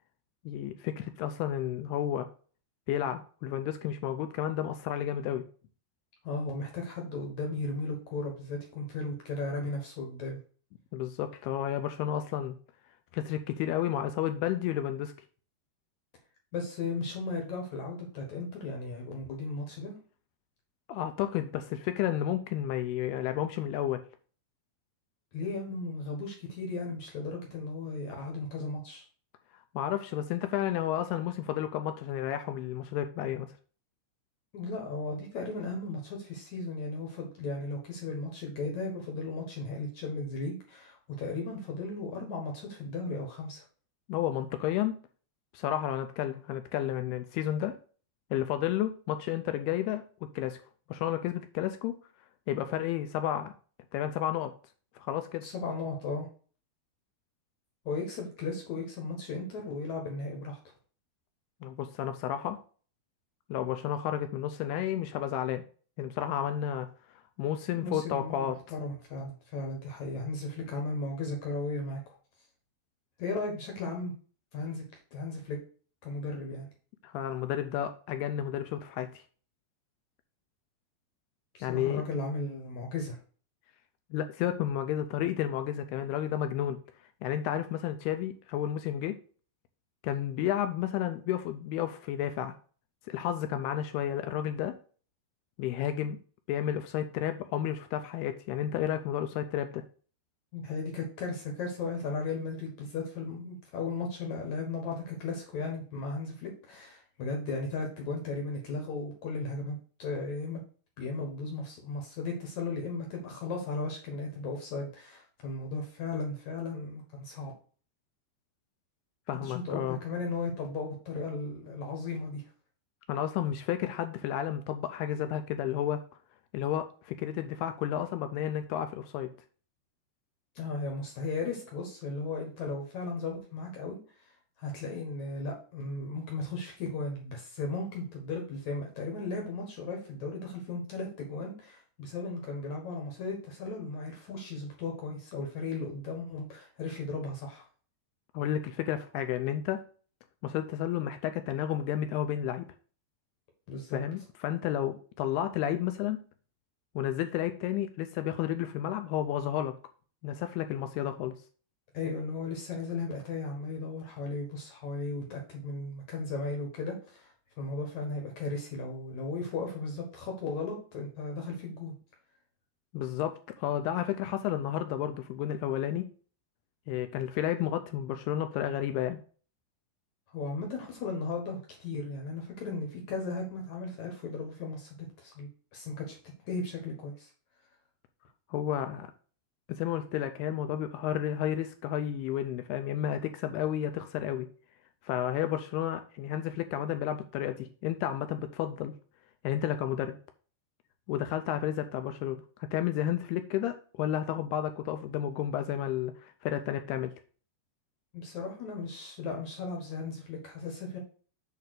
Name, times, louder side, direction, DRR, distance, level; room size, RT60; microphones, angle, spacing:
voice 1, 0.5-2.3 2.9-5.5 10.9-12.6 13.1-15.1 20.9-24.0 29.7-33.5 44.1-45.0 45.5-47.8 48.3-50.0 50.4-50.6 50.9-51.9 52.5-53.5 53.9-54.5 55.0-55.5 61.6-62.6 63.5-65.6 66.0-66.9 67.4-68.6 77.0-79.1 81.6-82.0 84.1-86.8 87.2-89.2 90.0-92.6 93.1-94.8 95.6-96.2 96.5-99.8 119.3-120.0 123.1-126.0 126.5-129.3 148.3-149.8 150.4-152.7 153.9-156.2 157.0-159.8 160.2-161.4 172.9-176.1 176.9-179.2 188.5-189.1 189.7-194.5 195.0-198.9 199.4-200.2 201.1-207.1, left 11 dB, 85° left, 8 dB, 2.3 m, -31 dB
voice 2, 6.2-10.4 16.5-20.0 25.3-29.1 34.5-43.6 55.4-56.3 57.9-60.7 67.8-72.1 73.2-74.1 74.5-74.8 75.1-75.6 76.0-76.7 81.5-83.2 97.7-97.8 100.5-110.6 111.0-117.5 119.3-122.4 130.6-134.3 134.6-147.6 153.7-154.0 161.9-171.9 180.3-186.2 186.5-187.3 208.1-211.0, left 3 dB, 60° left, 2 dB, 2.0 m, -36 dB
8.3 x 3.4 x 6.5 m, 0.41 s
omnidirectional pair, 5.0 m